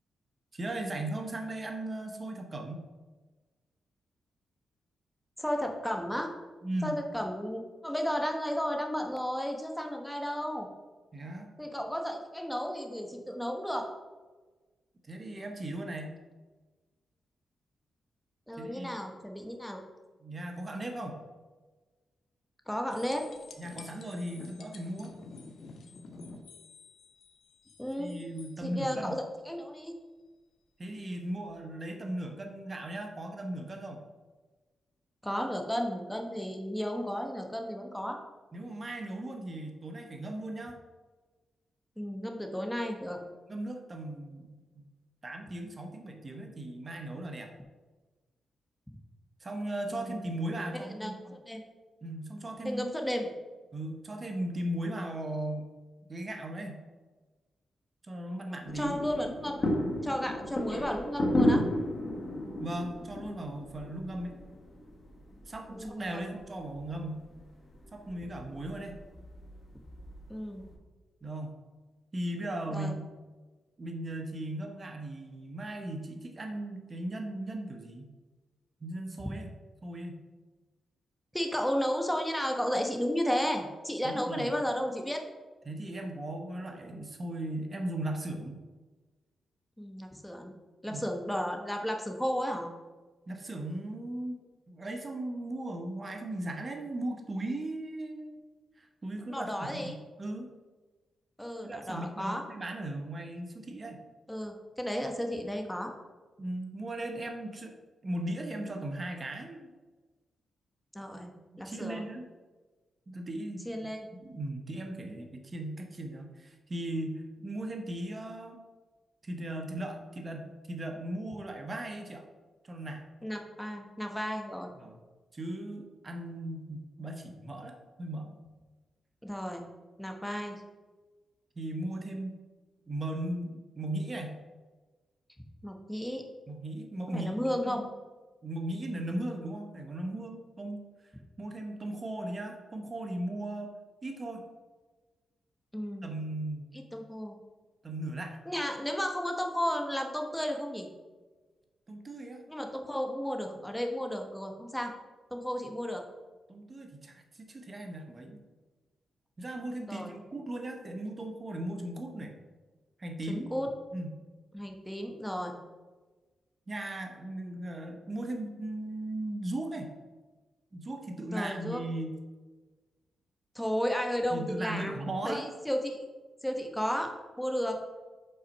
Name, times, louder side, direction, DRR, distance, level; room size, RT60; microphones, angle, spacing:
voice 1, 0.5-2.9 6.6-6.9 11.1-11.5 15.0-16.2 18.6-18.9 20.2-21.2 23.6-25.1 28.0-29.1 30.8-34.0 38.5-40.8 43.5-44.9 45.2-47.5 49.4-51.4 52.0-52.9 53.7-55.7 56.1-56.8 58.0-58.9 62.6-64.3 65.5-67.3 67.9-69.0 71.2-71.6 72.1-73.1 73.8-78.1 78.8-79.5 79.8-80.2 84.0-84.6 85.6-88.6 90.9-91.0 93.3-94.4 94.7-98.5 98.8-100.5 101.6-104.0 106.4-107.7 108.0-109.7 111.6-112.3 113.1-113.7 114.1-118.6 119.2-122.3 122.6-123.0 124.8-125.0 125.3-128.3 131.5-132.4 132.9-134.4 136.5-137.3 137.6-137.8 138.4-140.8 141.4-143.7 144.0-144.4 146.0-146.6 147.8-148.4 151.9-152.4 156.5-158.4 159.4-162.3 163.0-163.5 163.9-164.2 166.7-169.9 170.7-172.2 174.3-175.5, right 1 dB, 35° right, 4 dB, 1.0 m, -37 dB
voice 2, 5.4-6.3 6.8-10.7 11.6-13.9 18.5-19.8 22.7-23.3 27.8-28.2 28.6-29.9 35.2-38.2 42.0-43.2 49.9-50.2 50.9-51.1 51.5-51.6 52.6-53.3 58.7-59.7 60.0-61.6 65.7-66.2 70.3-70.6 72.7-72.9 81.3-85.2 89.8-90.5 90.8-92.7 99.3-100.0 101.4-102.4 104.3-105.9 110.9-112.1 113.6-114.0 123.2-124.7 129.2-129.7 130.0-130.6 135.6-136.2 137.1-137.8 145.7-146.1 146.9-147.3 148.5-150.9 152.5-154.9 155.3-156.0 159.9-160.2 163.3-163.7 164.5-165.6 171.3-171.8 173.5-176.0 176.4-177.8, equal, 5° left, 3 dB, 1.0 m, -33 dB
sound 1, 22.9-28.6 31.5-31.6, left 3 dB, 70° left, 0.7 m, -50 dB
sound 2, 58.7-70.7, left 1 dB, 40° left, 1.5 m, -34 dB
5.6 x 4.1 x 5.3 m, 1.3 s
cardioid pair, 80°, 0 cm